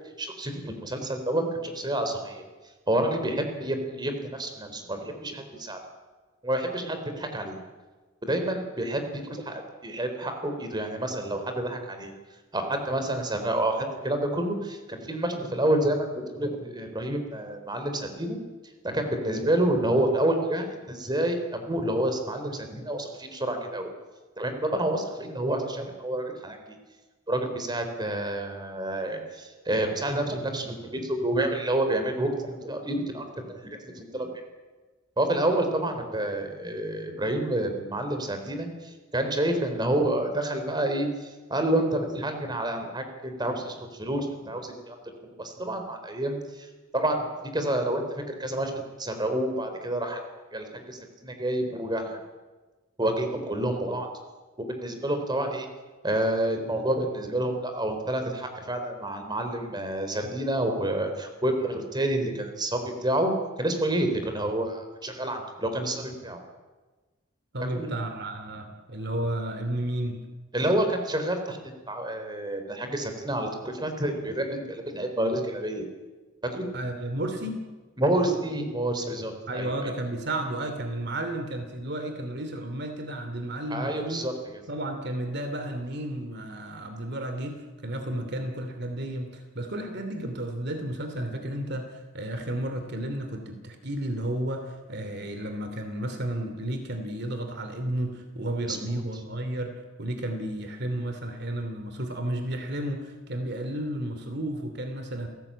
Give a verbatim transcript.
شخصيته في المسلسل دوت كانت شخصيه عصاميه. هو راجل بيحب يبني نفسه بنفسه، ما بيحبش حد يساعده وما بيحبش حد يضحك عليه، ودايما بيحب يكون حق يحب حقه بايده. يعني مثلا لو حد ضحك عليه او حد مثلا سرقه او حد الكلام ده كله، كان في المشهد في الاول زي ما انت بتقول ابراهيم معلم سردينه، ده كان بالنسبه له ان هو في الاول ما جه انت ازاي ابوه اللي هو معلم سردينه وثق فيه بسرعه كده قوي، تمام. طبعا هو وثق فيه ان هو عشان هو راجل حنكي وراجل بيساعد بيساعد نفسه بنفسه، بيطلب وبيعمل اللي هو بيعمله يمكن اكتر من الحاجات اللي بتطلب منه. فهو في الاول طبعا ابراهيم معلم سردينه كان شايف ان هو دخل بقى ايه، قال له انت بتتحجن على الحاج، انت عاوز تاخد فلوس، انت عاوز تقضي. بس طبعا مع الايام طبعا في كذا، لو انت فاكر كذا مشهد سرقوه، وبعد كده راح الحاج سردينه جايب هو جايبهم كلهم ببعض، وبالنسبه لهم طبعا ايه آه الموضوع بالنسبه لهم لا، او طلعت الحق فعلا مع المعلم آه سردينه وابنه التاني اللي كان الصبي بتاعه كان اسمه ايه اللي كان هو شغال عنده، لو كان الصبي بتاعه الصبي بتاع اللي هو ابن مين؟ اللي هو كان شغال تحت الحاج سردينه على طول، في بيعمل كلام باراليز جلابيه، فاكره؟ آه مرسي مرسي مرسي بالظبط. ايوه ده كان بيساعده. ايوه كان المعلم كان اللي هو ايه، كان رئيس العمال كده عند المعلم. ايوه بالظبط كده. طبعا كان متضايق بقى ان ايه عبد البر جه كان ياخد مكانه كل الحاجات دي، بس كل الحاجات دي كانت في بدايه المسلسل. انا فاكر انت اخر مره اتكلمنا كنت بتحكي لي اللي هو لما كان مثلا ليه كان بيضغط على ابنه وهو بيربيه وهو صغير، وليه كان بيحرمه مثلا احيانا من المصروف، او مش بيحرمه كان بيقلل له المصروف، وكان مثلا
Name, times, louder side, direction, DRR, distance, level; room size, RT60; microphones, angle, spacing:
voice 1, 0.2-2.4 2.9-5.8 6.4-7.6 8.3-12.1 12.5-18.4 18.8-23.9 24.4-26.8 27.3-34.3 35.2-45.0 45.4-46.7 46.9-50.2 50.5-52.2 53.0-54.1 54.6-55.7 56.0-63.3 63.6-66.4 67.7-67.9 70.5-75.9 76.5-76.8 78.0-79.9 83.7-84.3 98.7-99.0, right 1 dB, 20° right, 6 dB, 3.8 m, -29 dB
voice 2, 67.5-70.2 76.7-77.7 79.5-84.2 84.7-105.3, right 1 dB, 55° right, 6 dB, 2.8 m, -32 dB
29.0 x 17.5 x 8.7 m, 1.3 s
head